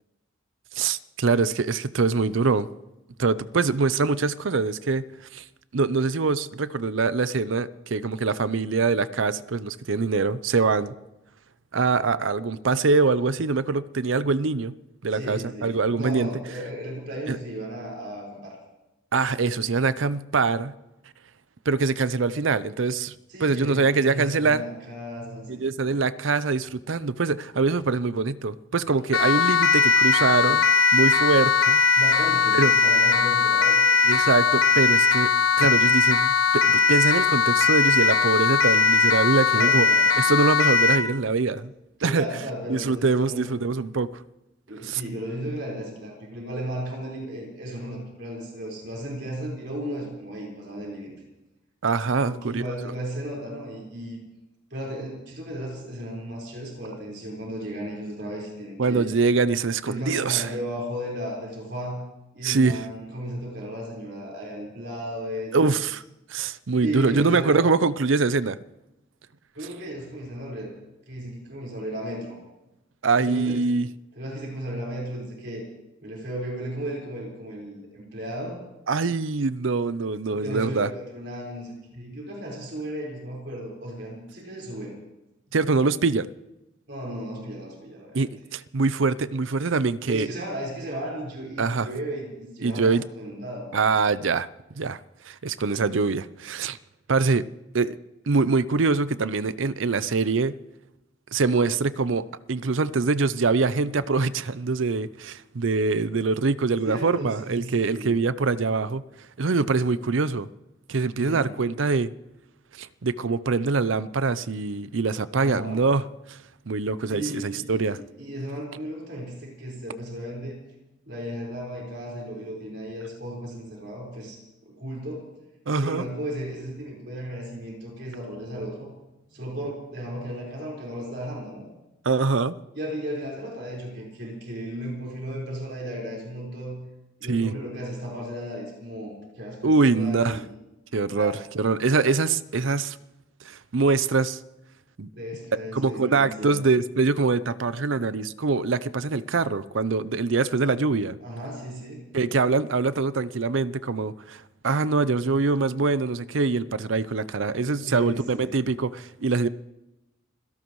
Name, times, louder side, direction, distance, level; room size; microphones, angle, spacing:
voice 1, 0.7-2.7 3.2-5.1 5.3-5.4 5.7-10.9 11.7-14.7 15.0-16.3 17.3-17.4 19.1-20.8 21.7-23.1 23.4-24.6 25.5-30.6 30.9-31.8 32.5-32.7 34.0-35.3 35.6-39.9 40.2-41.7 42.0-42.3 42.7-44.1 44.8-45.0 51.8-52.6 58.8-60.5 62.4-62.8 65.5-66.0 66.3-68.6 73.0-73.9 78.9-80.9 85.5-86.3 88.1-90.3 91.6-91.9 92.6-93.0 93.7-94.5 94.8-95.0 95.3-96.8 97.1-97.5 97.7-98.0 98.3-100.6 101.3-109.0 109.4-110.5 110.9-112.1 112.8-116.4 116.7-118.0 125.7-126.0 132.1-132.6 137.3-137.5 139.6-140.4 140.9-143.0 143.4-144.4 145.0-145.1 145.7-151.2 152.1-159.5, right 4 dB, 75° right, 0.6 m, -24 dB
voice 2, 15.1-18.5 23.3-25.9 31.9-34.1 39.5-40.1 42.0-43.4 44.7-51.1 52.2-54.2 54.7-59.1 59.8-62.0 62.3-65.9 66.7-67.7 69.5-70.7 71.1-72.4 73.1-73.6 74.1-75.6 76.0-78.6 80.3-85.0 86.9-88.2 90.0-93.7 106.8-108.2 111.2-111.5 115.3-115.8 117.1-120.6 121.1-125.2 125.8-128.9 129.3-131.7 132.7-136.8 137.2-140.4 141.2-141.3 145.1-146.5 151.2-152.0 157.9-158.6, equal, 55° right, 4.8 m, -35 dB
Siren, 29.1-41.1, left 5 dB, 85° left, 1.3 m, -19 dB
27.0 x 17.0 x 3.2 m
head